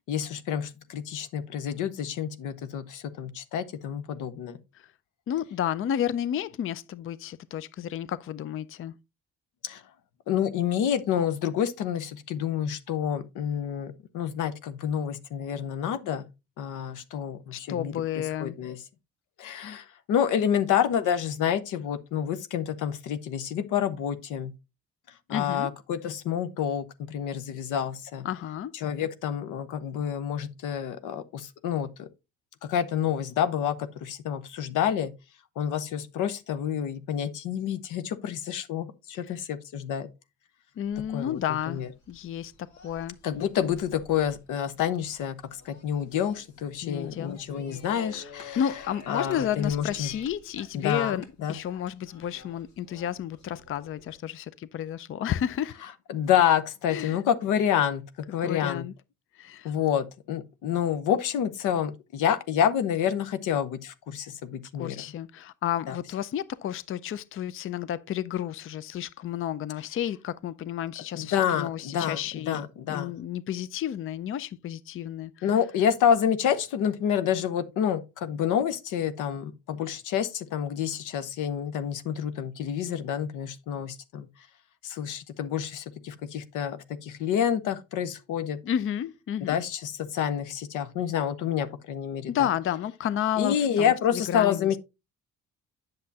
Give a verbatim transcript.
Если уж прям что-то критичное произойдет, зачем тебе вот это вот всё там читать и тому подобное? Ну да, ну, наверно, имеет место быть эта точка зрения. Как вы думаете? Ну, имеет, но, с другой стороны, всё-таки думаю, что, м, ну, знать как бы новости, наверно, надо, а, что вообще в мире Чтобы происходит на сь Ну, элементарно даже, знаете, вот, ну, вы с кем-то там встретились или по работе, а, Мгм. какой-то small talk, например, завязался. Ага. Человек там, э, как бы может, э, а, ус ну вот, какая-то новость, да, была, которую все там обсуждали. Он вас её спросит, а вы и понятия не имеете, а чё произошло, чё-то все обсуждают. Такое Ну вот, да, например. есть такое. Как будто бы ты такой ос останешься, как сказать, не у дел, что ты вообще Не-удел. ничего не знаешь, Ну, а м можно а, ты заодно не можешь ничего п спросить, и тебе Да, н да. ещё, может быть, с большим эн энтузиазмом будут рассказывать, а что же всё-таки произошло. Да, кстати, ну, как вариант, как Как вариант. вариант. Вот, н ну, в общем и целом, я я бы, наверно, хотела быть в курсе В событий мира. курсе. А Да, вот у вас всё-таки. нет такого, что чувствуется иногда перегруз, уже слишком много новостей? Как мы понимаем, Э, сейчас всё-таки да, новости да, чаще и да, да. н не позитивные, не очень позитивные. Ну, я стала замечать, что, например, даже вот, ну, как бы новости там, по большей части, там, где сейчас я н там не смотрю там телевизор, да, например, что новости там слышать. Это больше всё-таки в каких-то в таких лентах происходит, Мгм, да, мгм. сейчас в социальных сетях. Ну, не знаю, вот у меня, по крайней мере, так. Да, да, много И каналов, там я в просто стала "Телеграме" есть. заме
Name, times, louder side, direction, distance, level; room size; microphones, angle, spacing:
voice 1, 0.1-4.6 9.6-9.8 10.3-16.3 16.6-18.8 19.4-24.5 25.3-28.3 28.8-32.1 32.7-35.1 35.6-40.1 41.1-41.4 41.7-41.9 43.2-48.6 49.1-50.1 50.7-51.5 56.1-58.0 58.3-58.9 59.6-65.0 65.9-66.0 71.1-73.1 75.4-84.3 84.8-88.6 89.5-92.5 93.4-94.8, left 9 dB, 90° left, 0.9 m, -28 dB
voice 2, 5.3-8.9 17.5-18.6 25.3-25.7 28.2-28.7 39.1-39.4 40.8-41.8 42.1-42.5 42.8-43.2 46.8-47.4 48.1-48.3 48.5-55.7 56.9-57.2 58.4-58.9 59.3-59.7 64.8-72.6 72.9-75.5 88.6-89.6 92.3-94.7, left 10 dB, 45° left, 0.5 m, -31 dB
sound 1, 40.8-54.2, left 4 dB, 65° left, 2.1 m, -50 dB
8.3 x 6.6 x 2.7 m
cardioid pair, 90°, 30 cm